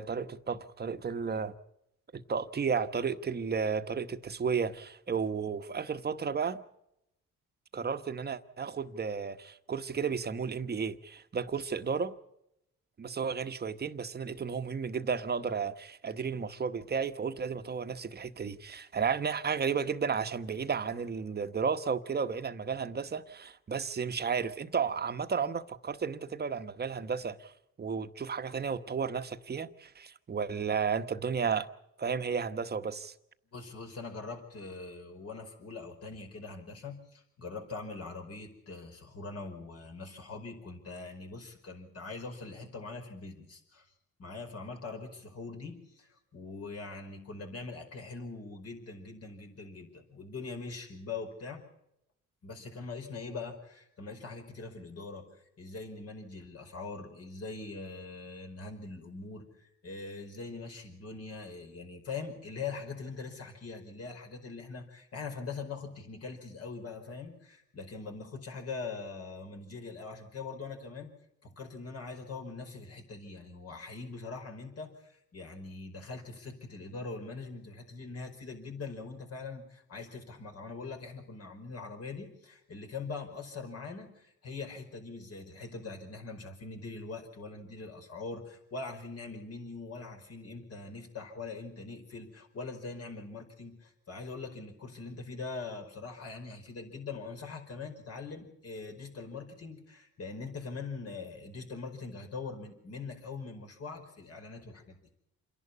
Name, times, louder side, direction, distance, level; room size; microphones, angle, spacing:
voice 1, 0.0-1.5 2.1-6.6 7.7-12.1 13.0-27.5 27.8-31.7 32.0-33.1, right 6 dB, 35° right, 1.1 m, -33 dB
voice 2, 33.5-43.9 44.2-51.6 52.4-55.3 55.6-71.1 71.4-105.0, left 4 dB, 55° left, 5.1 m, -42 dB
28.0 x 11.0 x 9.9 m
cardioid pair, 90°, 30 cm